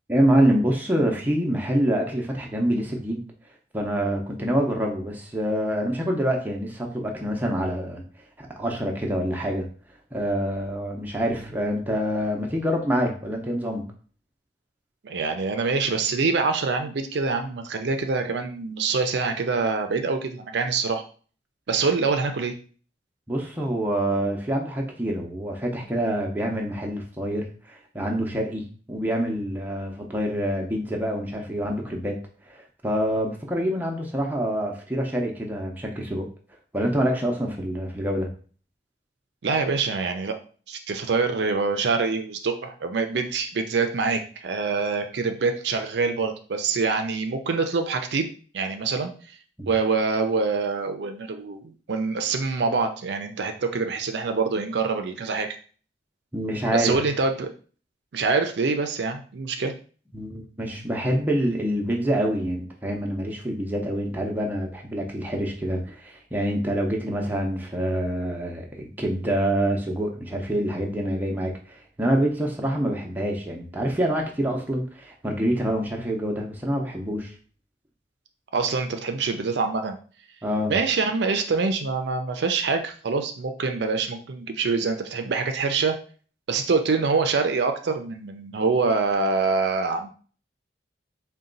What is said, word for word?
ايه يا معلم، بص في محل اكل فتح جنبي لسه جديد. فانا كنت ناوي اجربه، بس آه، انا مش هاكل دلوقتي، يعني لسه هطلب اكل مثلا على عشرة كده ولا حاجه. آه، مش عارف، آه، انت ما تيجي تجرب معايا ولا انت إيه نظامك؟ يعني انا ماشي، بس ليه بقى عشرة يا عم؟ البيت كده يا عم، ما تخليها كده كمان نص ساعه كده، بعيد قوي كده، انا جعان الصراحه. بس قول لي الاول هناكل ايه؟ بص هو في عنده حاجات كتير، هو فاتح كده بيعمل محل فطاير. عنده شرقي وبيعمل آه، فطاير، آه، بيتزا بقى ومش عارف ايه، وعنده كريبات. فبفكر اجيب من عنده الصراحه فطيره شرقي كده بشكل سجق. ولا انت مالكش اصلا في ال- في الجو ده؟ لا يا باشا، يعني لا. في فطاير يبقى شرقي وصدق، بيتي بيتزات معاك، آه كريبات شغال برضه، بس يعني ممكن نطلب حاجتين يعني مثلا و و و ون- ونقسمهم مع بعض، يعني انت حته وكده، بحيث ان احنا برضه إيه، نجرب كذا حاجه. مش بس قول عارف. لي انت طيب. مش عارف ليه، بس يعني إيه المشكله؟ مش بحب ال- البيتزا قوي، يعني انت فاهم، انا ماليش في البيتزات قوي، انت عارف بقى انا بحب الاكل الحرش كده. يعني انت لو جيت لي مثلا في كبده، سجق، مش عارف ايه الحاجات دي، انا جاي معاك. انما البيتزا الصراحه ما بحبهاش، يعني انت عارف في انواع كتير اصلا. مارجريتا بقى ومش عارف ايه الجو ده، بس انا ما بحبوش. اصلا انت بتحبش البيتزات عامه؟ اه. ماشي يا عم، قشطة، ماشي، ما, ما, ما فيهاش حاجة، خلاص ممكن بلاش، ممكن نجيب شوي زي انت بتحب حاجات حرشة. بس انت قلت لي ان هو شرقي اكتر من من إن هو عم.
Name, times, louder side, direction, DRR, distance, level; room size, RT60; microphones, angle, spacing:
voice 1, 0.1-3.2 3.7-8.0 8.4-9.7 10.1-13.9 23.3-32.2 32.5-36.3 36.7-38.3 49.6-49.7 56.3-57.0 60.1-71.6 72.0-77.3 80.4-80.7, equal, 10° right, 0 dB, 0.6 m, -26 dB
voice 2, 15.0-21.0 21.7-22.5 39.4-40.4 40.7-48.3 48.5-49.1 49.7-55.5 56.7-57.5 58.1-59.7 78.5-80.0 80.7-86.0 86.5-90.1, right 4 dB, 65° right, 6 dB, 0.4 m, -25 dB
4.0 x 2.2 x 3.8 m, 0.41 s
head